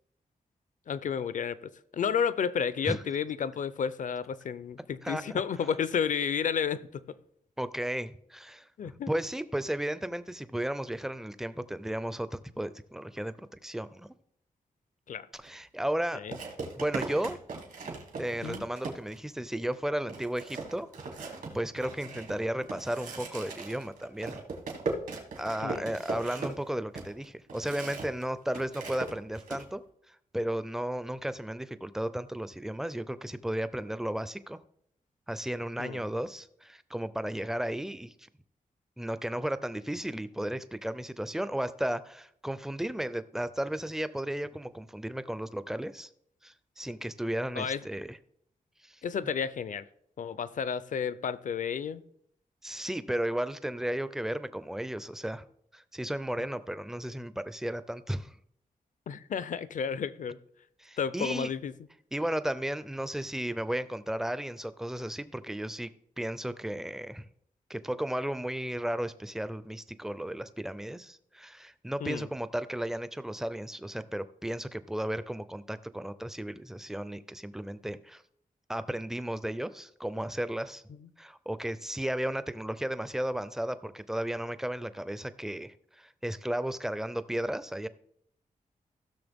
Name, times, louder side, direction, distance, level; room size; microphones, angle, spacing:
voice 1, 0.9-1.6 1.9-7.0 8.8-9.1 15.1-15.3 16.1-16.4 18.4-18.6 25.6-25.8 35.8-36.0 47.6-47.8 49.0-49.8 50.2-52.0 59.1-60.4 61.0-61.7 72.0-72.3 81.0-81.1, left 7 dB, 65° left, 0.5 m, -31 dB
voice 2, 5.0-5.4 7.6-14.1 15.3-16.2 16.7-17.4 18.2-20.9 21.2-21.3 21.5-24.4 25.4-29.8 30.1-34.6 35.3-38.1 39.0-46.1 46.4-48.2 48.8-49.0 52.6-55.4 55.7-58.4 60.8-61.5 62.1-65.9 66.2-67.3 67.7-78.2 78.7-80.8 81.2-87.9, right 1 dB, 5° right, 0.4 m, -34 dB
Foot Steps on concrete, 15.3-15.5 16.3-19.3 19.7-19.8 20.1-28.2 28.5-29.7, right 3 dB, 80° right, 2.0 m, -39 dB
16.0 x 6.4 x 3.5 m
wide cardioid pair, 170°, 14 cm